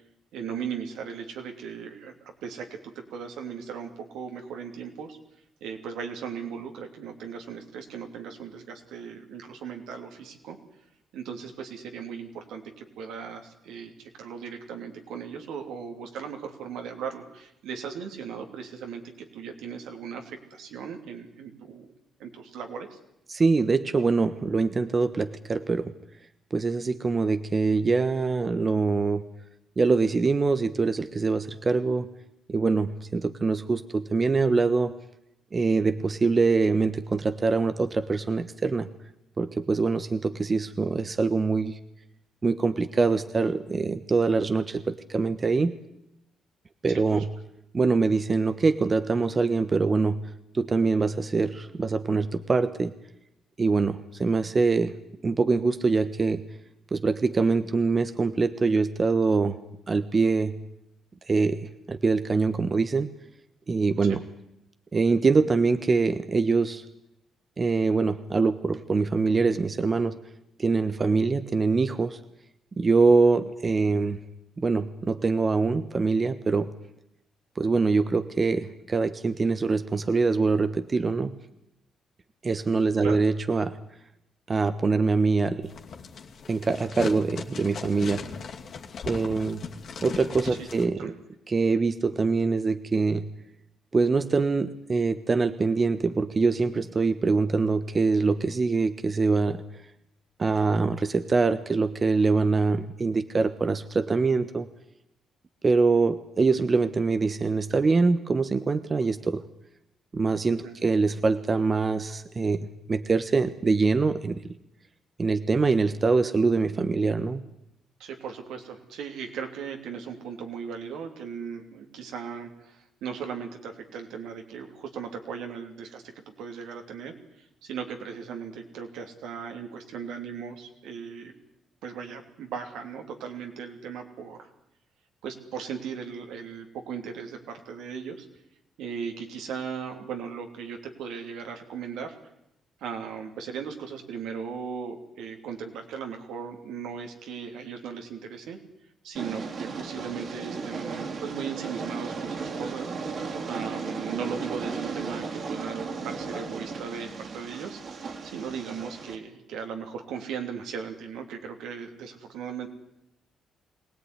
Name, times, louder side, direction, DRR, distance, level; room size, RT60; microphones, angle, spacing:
voice 1, 0.3-5.2 5.6-10.6 11.1-21.9 22.2-23.0 46.9-47.2 64.0-64.2 83.0-83.2 90.4-90.6 91.0-91.2 110.6-110.8 118.0-126.1 126.4-131.3 131.8-134.5 135.2-138.3 138.8-142.2 142.8-148.6 149.0-157.8 158.2-162.7, right 6 dB, 85° right, 4 dB, 3.2 m, -37 dB
voice 2, 23.3-25.9 26.5-29.2 29.8-32.1 32.5-34.9 35.5-38.9 39.4-41.8 42.4-45.7 46.8-47.3 47.7-50.2 50.5-52.9 53.6-54.9 55.2-56.4 56.9-59.6 59.9-60.5 61.3-63.1 63.7-64.2 64.9-66.8 67.6-70.2 70.6-72.2 72.8-74.2 74.6-76.7 77.6-81.4 82.4-83.8 84.5-85.7 86.5-88.2 89.1-89.6 90.0-91.1 91.5-93.2 93.9-99.6 100.4-104.7 105.6-109.4 110.1-114.4 115.2-117.4, right 4 dB, 35° right, 10 dB, 1.2 m, -24 dB
sound 1, 85.6-90.9, left 6 dB, 60° left, 2.5 m, -38 dB
Train, 149.2-159.2, right 4 dB, 55° right, 3.4 m, -35 dB
23.0 x 17.5 x 9.9 m, 0.83 s
cardioid pair, 90°, 0 cm